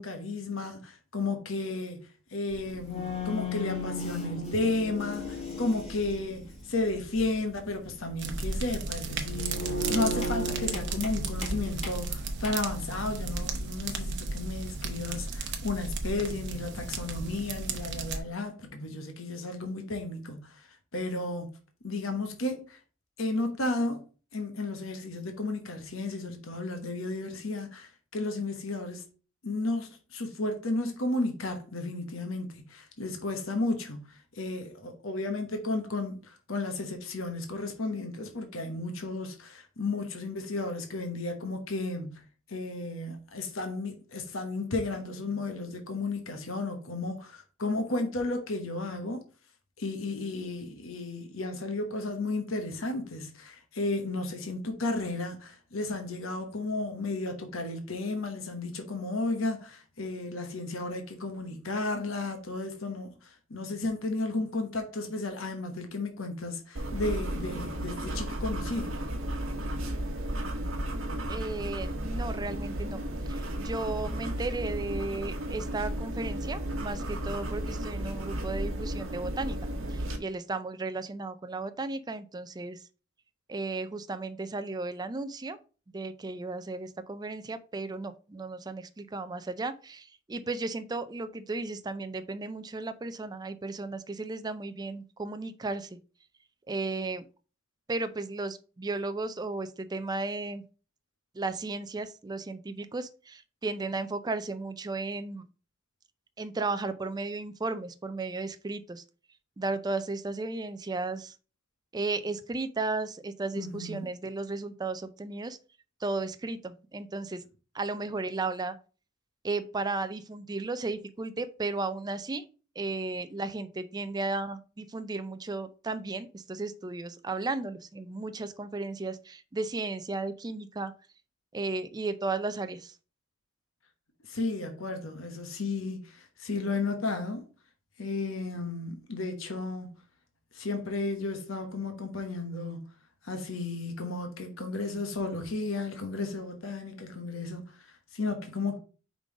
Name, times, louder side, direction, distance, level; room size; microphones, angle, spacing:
voice 1, 0.0-20.7 20.9-21.5 21.8-22.8 23.2-24.0 24.3-29.0 29.4-42.2 42.5-49.2 49.8-69.0 113.5-114.1 134.3-137.4 138.0-139.9 140.5-142.8 143.2-147.7 148.1-148.8, left 2 dB, 85° left, 1.0 m, -33 dB
sound 1, 2.5-12.5, left 1 dB, 30° left, 1.7 m, -36 dB
sound 2, 8.2-18.2, right 3 dB, 60° right, 0.9 m, -34 dB
sound 3, 66.8-80.2, right 1 dB, 80° right, 1.1 m, -34 dB
voice 2, 71.3-73.0 73.3-79.6 79.9-82.8 83.5-85.6 85.9-95.9 96.7-97.3 97.9-100.6 101.3-105.4 106.4-109.0 109.6-111.3 111.9-115.6 116.0-117.4 117.7-118.8 119.4-122.4 122.8-130.9 131.5-132.9, right 3 dB, 20° right, 0.4 m, -34 dB
5.2 x 3.8 x 4.8 m
head